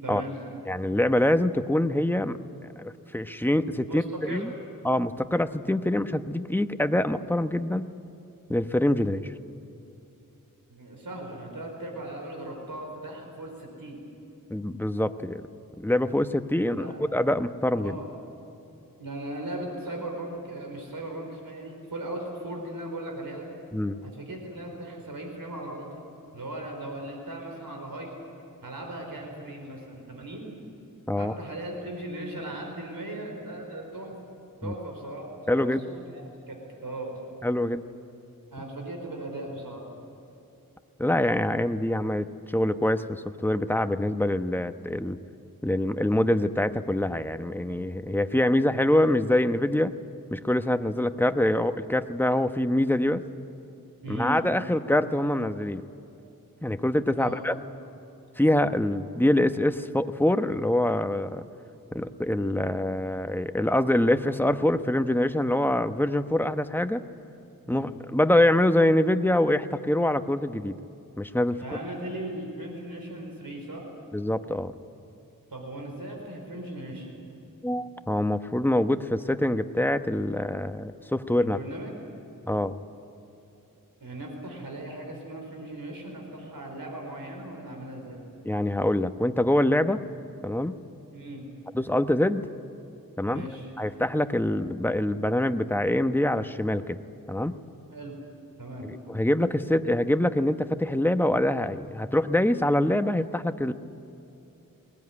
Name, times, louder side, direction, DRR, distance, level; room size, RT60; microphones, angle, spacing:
voice 1, 0.0-0.3 3.9-4.5 10.7-14.0 16.6-17.0 17.8-18.1 19.0-23.5 24.0-25.9 26.3-28.1 28.6-30.6 31.2-34.2 34.6-36.2 36.5-37.1 38.5-39.9 54.0-54.4 57.2-57.4 67.6-67.9 71.6-73.8 75.5-77.1 81.4-82.0 84.0-88.2 91.1-91.4 93.2-93.7 97.9-98.2 98.6-98.9, right 1 dB, 75° right, 1 dB, 4.5 m, -38 dB
voice 2, 0.7-2.4 2.8-4.5 4.8-7.9 8.5-9.3 14.5-15.4 15.8-18.0 23.7-24.0 31.1-31.3 34.6-34.7 35.5-35.8 37.4-37.8 41.0-42.3 42.5-45.2 45.6-49.9 50.3-53.2 54.1-55.8 56.6-57.5 58.4-61.4 61.9-67.0 67.7-70.8 71.2-71.8 74.1-74.7 77.6-81.6 82.5-82.8 88.4-90.0 90.4-90.8 91.7-92.5 93.2-93.5 93.8-97.0 97.3-97.6 98.8-103.7, left 1 dB, 5° left, 9 dB, 1.0 m, -25 dB
21.5 x 19.0 x 9.7 m, 2.9 s
wide cardioid pair, 55°, 35 cm